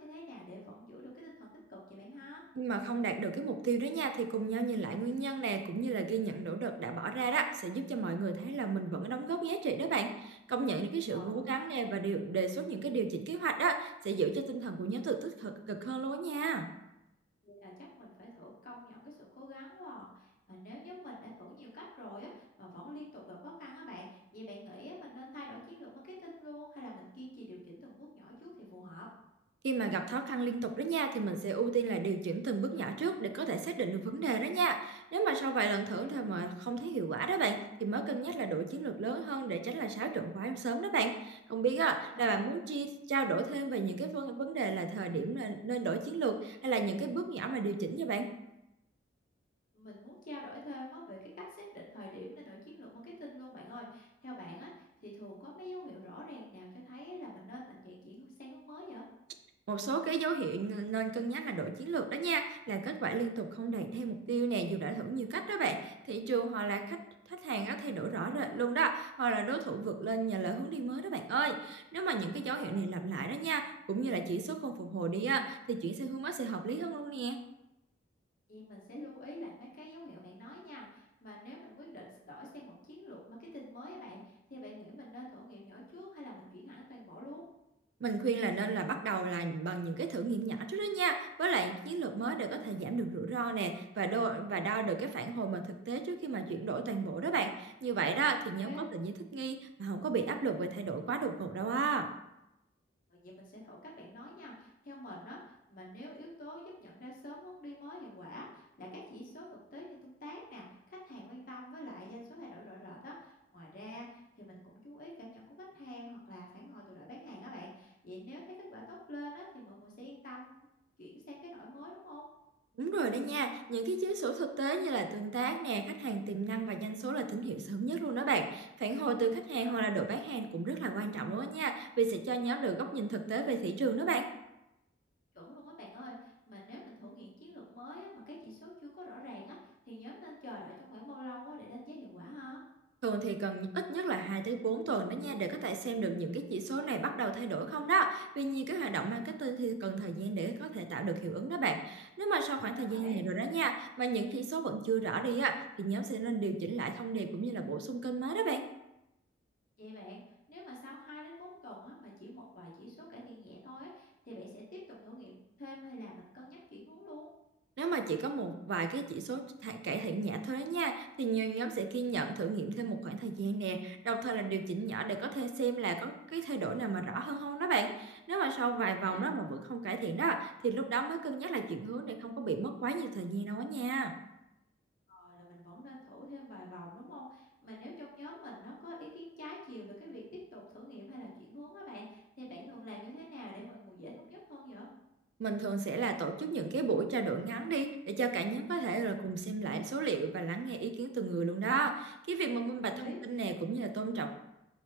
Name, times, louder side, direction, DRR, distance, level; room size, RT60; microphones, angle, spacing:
voice 1, 0.0-2.4 11.1-11.7 17.4-29.1 36.0-36.1 42.0-42.4 49.7-59.0 72.6-72.8 78.5-87.5 98.6-98.9 103.1-120.7 121.0-122.3 129.6-129.8 135.3-142.6 152.7-153.2 159.8-167.3 179.1-179.3 185.1-190.2 190.5-194.9 202.9-203.2, left 1 dB, 50° left, -3 dB, 0.9 m, -48 dB
voice 2, 2.6-16.7 29.6-48.3 59.7-67.0 67.3-77.4 88.0-102.1 122.8-134.3 143.0-158.6 167.8-184.1 195.4-204.3, right 4 dB, 65° right, 7 dB, 0.3 m, -33 dB
sound 1, 144.4-148.6, equal, 65° left, 0.4 m, -54 dB
4.4 x 3.3 x 2.8 m, 0.87 s
head